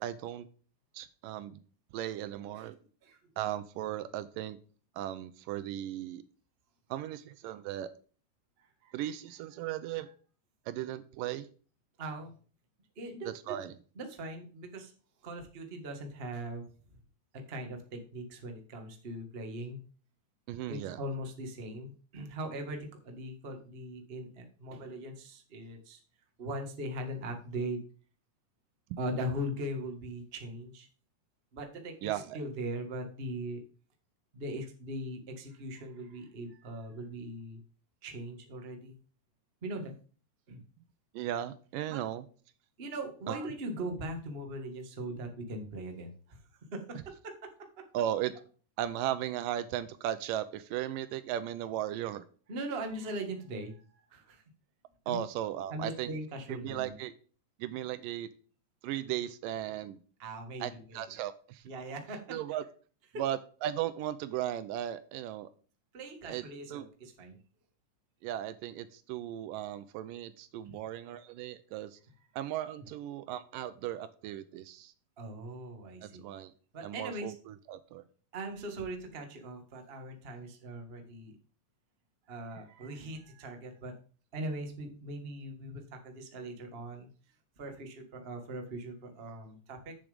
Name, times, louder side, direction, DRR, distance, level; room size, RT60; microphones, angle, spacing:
voice 1, 0.0-0.5 0.9-1.6 1.9-2.8 3.4-4.6 5.0-6.2 6.9-7.9 8.9-10.1 10.7-11.5 13.3-13.7 20.5-21.0 32.0-32.4 41.1-42.2 43.3-43.5 47.9-48.3 48.8-52.3 55.1-56.1 56.5-57.1 57.6-58.3 58.8-60.0 60.6-61.6 62.3-62.6 63.2-65.5 66.3-66.4 66.7-66.9 68.2-72.0 72.4-74.9 76.0-76.5 76.8-78.0, right 12 dB, 80° right, 13 dB, 2.3 m, -36 dB
voice 2, 8.6-8.9 9.6-9.7 10.0-10.1 12.0-12.3 12.9-13.6 13.9-14.9 15.2-16.7 17.5-19.8 20.7-26.0 26.4-27.8 29.0-30.9 31.5-33.6 34.3-37.6 38.0-38.9 39.6-39.9 40.5-40.6 41.9-42.0 42.8-46.4 46.7-47.8 52.5-54.4 55.1-55.2 55.7-56.9 60.2-61.0 61.6-62.4 63.1-63.2 65.9-67.4 70.6-70.8 75.2-76.2 76.7-77.3 78.3-81.4 82.3-83.9 84.3-87.1 87.6-90.0, right 1 dB, 30° right, 4 dB, 1.1 m, -40 dB
8.4 x 7.2 x 5.1 m, 0.40 s
omnidirectional pair, 3.9 m